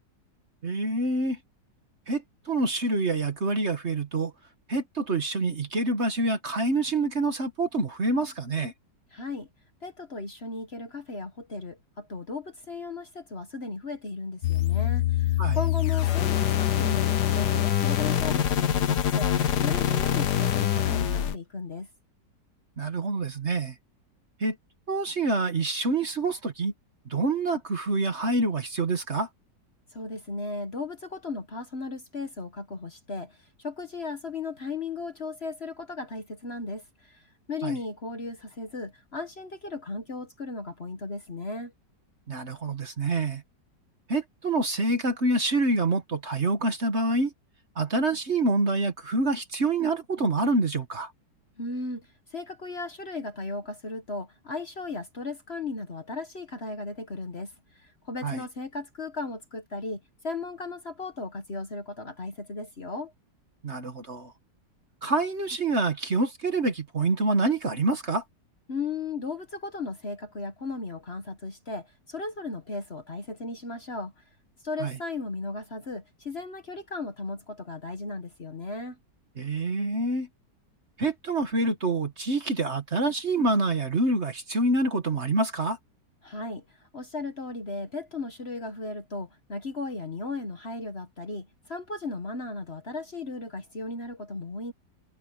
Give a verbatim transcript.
ええ。ペットの種類や役割が増えると、ペットと一緒に行ける場所や飼い主向けのサポートも増えますかね？はい。ペットと一緒に行けるカフェやホテル、あと動物専用の施設はすでに増えているんですよね。はい。今後もペットのサポートが広がれば、実はより自由に過ごせる社会になっていくんです。なるほどですね。ペット同士が一緒に過ごすとき、どんな工夫や配慮が必要ですか？そうですね。動物ごとのパーソナルスペースを確保して、食事や遊びのタイミングを調整することが大切なんです。無理はい。に交流させず、安心できる環境を作るのがポイントですね。なるほどですね。ペットの性格や種類がもっと多様化した場合、新しい問題や工夫が必要になることもあるんでしょうか？うん、性格や種類が多様化すると、相性やストレス管理など新しい課題が出てくるんです。個別はい。の生活空間を作ったり、専門家のサポートを活用することが大切ですよ。なるほど。飼い主が気をつけるべきポイントは何かありますか？うーん、動物ごとの性格や好みを観察して、それぞれのペースを大切にしましょう。ストレはい。スサインを見逃さず、自然な距離感を保つことが大事なんですよね。ええ。ペットが増えると、地域で新しいマナーやルールが必要になることもありますか？はい。おっしゃる通りで、ペットの種類が増えると、鳴き声や匂いへの配慮だったり、散歩時のマナーなど新しいルールが必要になることも多い。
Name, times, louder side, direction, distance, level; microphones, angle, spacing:
voice 1, 0.6-1.4 2.1-4.3 4.7-8.7 15.4-15.6 22.8-23.8 24.4-24.6 24.9-26.7 27.1-29.3 37.6-37.7 42.3-43.4 44.1-47.3 47.8-51.1 58.2-58.4 63.6-64.3 65.0-68.2 74.8-75.0 79.4-80.3 81.0-85.8, right 2 dB, 40° right, 1.7 m, -26 dB
voice 2, 9.1-9.5 9.8-21.9 29.9-41.7 51.6-63.1 68.7-74.1 74.6-79.0 86.2-94.7, left 3 dB, 40° left, 1.5 m, -36 dB
sound 1, 14.4-21.4, left 11 dB, 70° left, 1.6 m, -24 dB
omnidirectional pair, 1.9 m